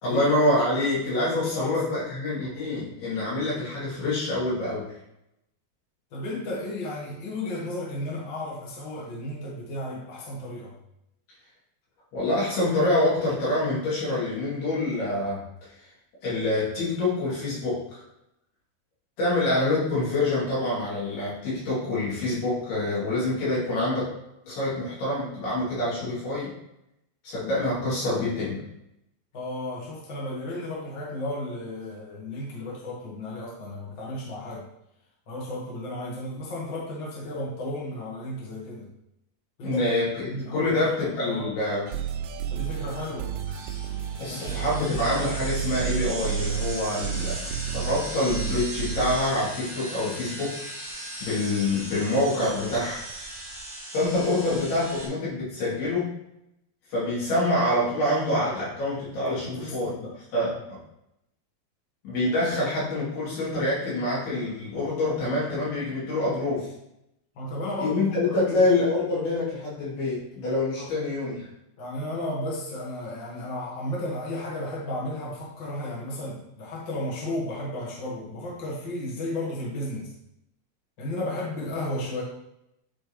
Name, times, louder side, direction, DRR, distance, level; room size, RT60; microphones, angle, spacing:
voice 1, 0.0-4.8 12.1-15.4 16.2-18.0 19.2-24.1 24.5-26.5 27.2-28.6 39.6-41.8 44.2-47.5 47.7-50.6 50.9-53.0 53.9-56.1 56.9-59.9 60.3-60.8 62.0-66.7 67.8-71.5, left 2 dB, 70° left, -9 dB, 5.1 m, -26 dB
voice 2, 1.3-1.7 6.1-10.7 29.3-34.6 35.3-38.8 39.6-39.8 40.2-40.7 41.0-41.5 42.5-43.3 44.3-44.8 59.3-60.6 67.3-68.0 68.3-68.4 70.8-70.9 71.8-80.1 81.0-82.2, left 1 dB, 45° left, -5 dB, 1.6 m, -34 dB
sound 1, 41.9-49.2, right 9 dB, 80° right, 2.4 m, -31 dB
sound 2, 43.5-55.1, right 1 dB, 25° right, 1.5 m, -38 dB
9.7 x 4.5 x 3.3 m, 0.84 s
omnidirectional pair, 4.8 m